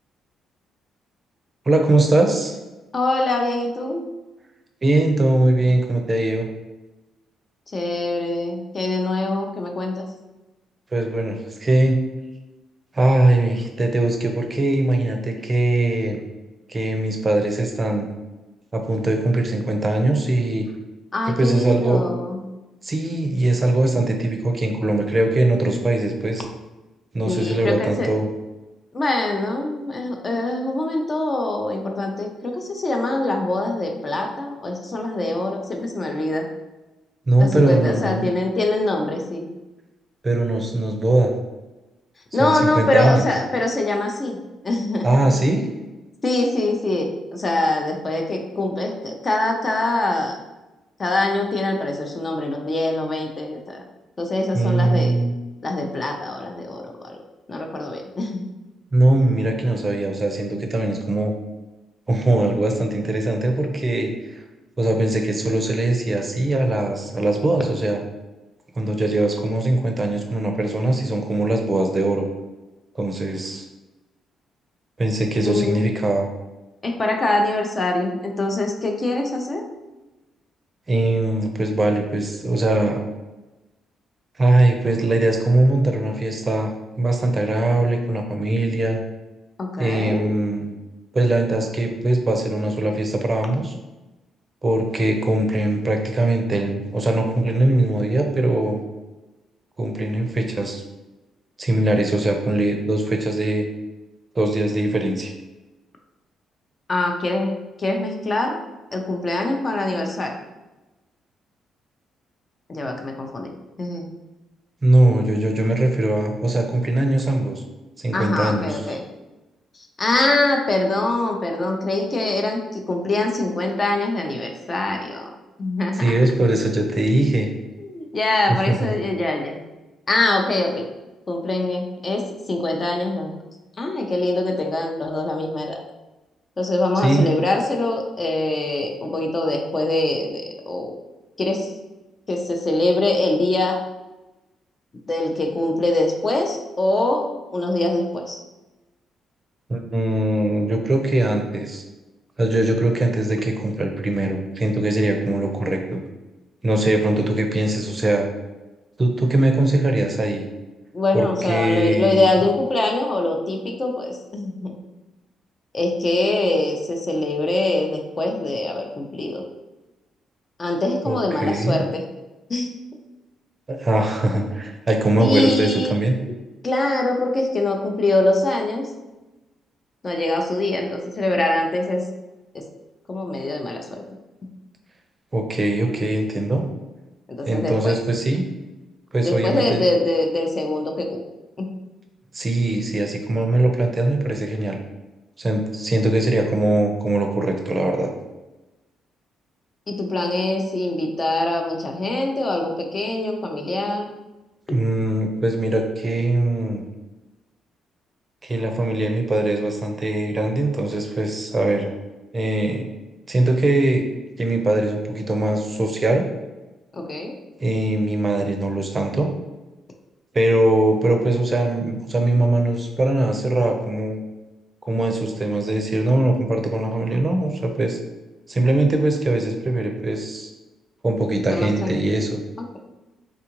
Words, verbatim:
Hola, ¿cómo estás? Hola, bien, ¿y tú? Bien, todo muy bien, ¿cómo te ha ido? Chévere. ¿Qué hay de nuevo? ¿Qué me cuentas? Pues bueno, es que, ay, te, te busqué porque imagínate que, que mis padres están a punto de cumplir cincuenta años y, y Ay, qué pues es algo, lindo. sí, y es algo bastante típico aquí en Colombia. Creo que en otros países pues no se Sí, creo celebra que se, tanto. bueno, es, es un momento importante. Creo que así se llaman las bodas de plata o esas son las de oro. Siempre se me olvida. No, Los pero cincuenta, o sea, no, tienen, tienen nombre, sí. pero nos, nos boda, son No, no, cincuenta pero, o sea, años. pero se llama así. Ah, ¿sí? Sí, sí, sí. O sea, después de que cumple, cada, cada, cada año tiene al parecer su nombre, los diez, los veinte, o sea, entonces esas son las de Mm, las de plata o las de oro o algo, no recuerdo bien. no, mira que no sabía, o sea, siento que también es como como algo bastante interesante porque, o sea, pensé que solo se le decía así a las, a las bodas, o sea, cuando ya llevas como cincuenta años con una persona, sí son como las bodas de oro. Entonces, pensé que eso Mm, significaba. es para cada aniversario. Entonces, ¿qué quieres hacer? Em, pues vale, pues, o sea, ay, pues la idea es como montar una fiesta bastante agradable con la familia. Ok. Em, pues la verdad es que pues va a ser una sola fiesta para ambos. Porque cumplen prácticamente el, o sea, no cumplen el mismo día, pero cumplen en fechas similares, o sea, ponle dos fechas de dos días de diferencia. Ah, ¿quieres, quieres mezclar el cumpleaños con el aniversario? Ya va que me confundí. Ujú. No, yo, yo, yo me refiero a, o sea, cumplen años ambos, cincuenta Ajá, ok, ok. años. Ah, perdón, perdón, creí que eran que cumplían cincuenta años de aniversario. Sí, es por eso yo te dije. Ya, por eso, ya, ya, ya. Ah, ok, ok. Cumplen, eh, es cincuenta años los dos. Ay, qué lindo que tengan los dos la misma edad. Entonces vamos a Sí, celebrárselo eh, un poquito después de, de- o ¿quieres que se celebre el día del que cumple después o unos días después? mm, yo creo que antes, o sea, yo, yo creo que antes de que cumpla el primero, siento que sería como lo correcto. No sé, de pronto tú qué pienses, o sea, ¿tú, tú qué me aconsejarías ahí? Bueno, o sea, lo, lo ideal de un Porque cumpleaños o lo típico, pues, es que se celebre después de haber cumplido. Antes es como de ok. mala suerte. Ah, hay como abuelos de eso Sí, también. claro, porque es que no ha cumplido los años, no ha llegado su día, entonces celebrar antes es, es como medio de mala suerte. Ok, ok, entiendo. Entonces Entonces, después, pues sí, pues después de, de- obviamente, de- del segundo que cumple. sí, sí, así como me lo planteas me parece genial. O sea, siento que sería como, como lo correcto, la verdad. ¿Y tu plan es invitar a mucha gente o algo pequeño, familiar? Mm, pues mira que, mm, que la familia de mi padre es bastante grande, entonces, pues, a ver, eh, siento que, que mi padre es un poquito más social, Ok. y mi madre no lo es tanto. Pero, pero pues, o sea, m- o sea, mi mamá no es para nada cerrada como, como a esos temas de decir, no, no comparto con la familia, no, o sea, pues, simplemente pues que a veces prefiere pues con poquita Ser más gente y tranquilo. eso. Ok.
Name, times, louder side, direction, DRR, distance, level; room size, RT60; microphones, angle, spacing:
voice 1, 1.7-2.6 4.8-6.5 10.9-12.0 12.9-16.2 16.7-18.1 18.7-20.7 21.4-22.0 22.8-26.4 27.1-28.3 37.3-38.3 40.2-41.3 42.4-43.2 45.0-45.6 54.5-55.3 58.9-61.3 62.1-64.4 64.8-68.0 68.8-72.3 72.9-73.6 75.0-76.3 80.9-83.0 84.4-89.0 89.8-90.7 91.1-93.7 94.6-98.8 99.8-100.8 101.6-103.7 104.4-105.3 114.8-117.6 118.0-118.7 126.0-127.5 128.7-128.9 137.0-137.3 149.7-151.8 152.4-156.0 156.6-158.3 159.0-160.4 161.1-162.4 171.1-171.8 173.7-176.2 185.3-186.7 187.5-188.4 189.1-189.8 192.3-194.8 195.4-198.1 204.7-206.9 208.4-211.9 212.3-212.9 213.3-214.0 214.4-216.3 217.6-219.3 220.3-224.2 224.8-228.0 228.5-230.5 231.0-232.4, right 2 dB, 30° right, 4 dB, 0.5 m, -21 dB
voice 2, 2.9-4.0 7.7-10.0 21.1-22.4 27.2-28.1 28.9-36.5 37.4-39.5 42.3-44.4 44.6-45.4 46.2-50.4 51.0-53.8 54.2-55.1 55.6-57.2 57.5-58.4 75.4-75.8 76.8-79.6 89.6-90.3 106.9-108.6 108.9-110.3 112.7-113.5 113.8-114.1 118.1-119.0 119.7-125.3 125.6-126.3 127.8-129.6 130.1-130.9 131.3-133.3 133.8-135.8 136.6-140.9 141.4-141.7 142.3-143.8 145.1-148.4 160.9-164.8 165.7-169.4 170.6-172.0 172.5-172.7 175.2-175.9 176.6-178.9 180.0-182.1 182.5-182.7 183.1-184.1 187.3-188.0 189.2-191.2 191.6-191.7 199.9-204.1 216.9-217.4 231.5-232.2 232.6-232.8, left 2 dB, 35° left, 3 dB, 0.5 m, -23 dB
3.5 x 2.4 x 2.9 m, 1.1 s
cardioid pair, 90°, 0 cm